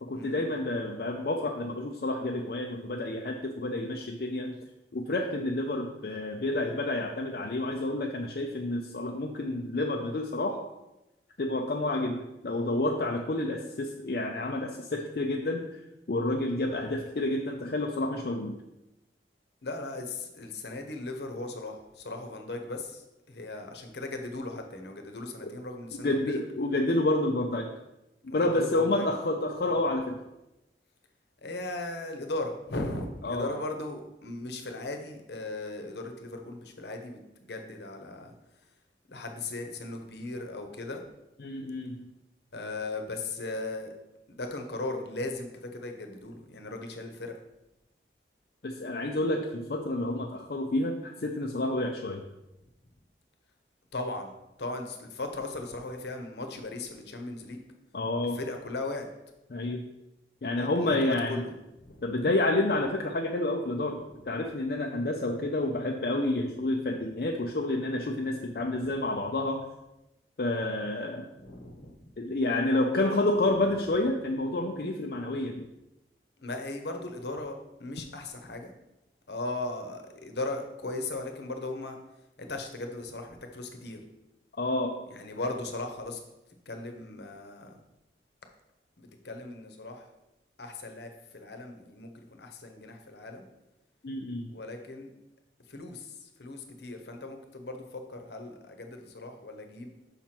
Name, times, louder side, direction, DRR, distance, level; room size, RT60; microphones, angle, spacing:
voice 1, 0.0-4.6 4.9-10.6 11.4-15.8 16.1-18.6 25.4-25.5 26.0-27.7 28.3-30.2 33.2-33.5 41.4-42.0 48.6-52.2 57.9-58.4 59.5-59.8 60.4-61.4 62.0-69.6 70.4-71.3 72.2-75.6 84.6-85.0 94.0-94.5, left 2 dB, 55° left, 2 dB, 0.5 m, -29 dB
voice 2, 19.6-26.4 28.3-29.1 31.4-38.3 39.1-41.0 42.5-43.9 44.3-47.3 53.9-57.6 58.3-59.1 60.6-62.0 64.2-64.3 68.5-69.1 71.3-72.1 73.5-73.7 76.4-78.7 79.3-82.0 82.4-84.0 85.1-86.2 86.7-87.8 89.0-90.1 90.6-93.5 94.5-95.1 95.7-99.9, left 2 dB, 70° left, 4 dB, 0.9 m, -38 dB
5.7 x 4.4 x 5.9 m, 0.95 s
head